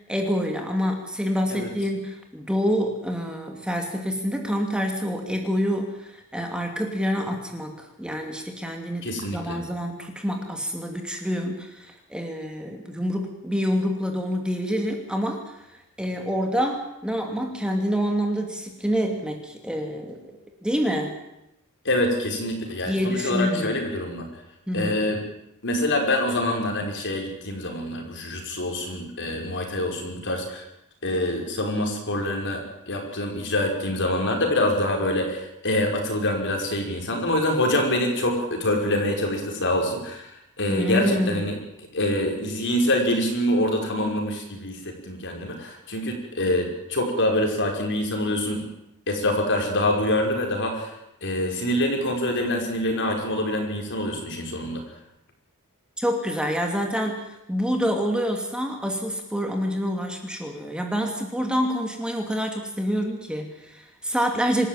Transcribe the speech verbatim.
egoyla, ama senin Evet. bahsettiğin Doğu e, felsefesinde tam tersi, o egoyu e, arka plana atmak, yani işte kendini zaman Kesinlikle. zaman tutmak, aslında güçlüyüm, e, yumruk bir yumrukla da onu deviririm, ama e, orada ne yapmak, kendini o anlamda disipline etmek, e, değil mi Evet, kesinlikle. Yani diye sonuç olarak şöyle bir düşünüyorum. durum var. Hı hı. Ee, mesela ben o zamanlar hani şeye gittiğim zamanlar bu jujutsu olsun, e, Muay Thai olsun bu tarz e, savunma sporlarını yaptığım, icra ettiğim zamanlarda biraz daha böyle e, atılgan, biraz şey bir insandım. O yüzden hocam beni çok törpülemeye çalıştı sağ olsun. E, gerçekten Hmm. hani e, zihinsel gelişimimi orada tamamlamış gibi hissettim kendimi. Çünkü e, çok daha böyle sakin bir insan oluyorsun. Etrafa karşı daha duyarlı ve daha e, sinirlerini kontrol edebilen, sinirlerine hakim olabilen bir insan oluyorsun işin sonunda. Çok güzel. Ya zaten bu da oluyorsa asıl spor amacına ulaşmış oluyor. Ya ben spordan konuşmayı o kadar çok seviyorum ki saatlerce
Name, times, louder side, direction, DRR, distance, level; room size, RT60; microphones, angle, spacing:
voice 1, 0.1-15.6 16.0-20.2 20.6-21.2 22.9-23.7 24.7-25.0 40.7-41.5 56.0-64.7, equal, 5° right, 3 dB, 2.6 m, -27 dB
voice 2, 9.0-9.6 21.8-24.2 24.7-25.2 25.6-30.6 31.0-40.3 40.6-41.5 41.9-48.6 49.1-50.9 51.2-54.8, left 1 dB, 55° left, 2 dB, 5.2 m, -25 dB
25.5 x 14.0 x 9.2 m, 0.86 s
head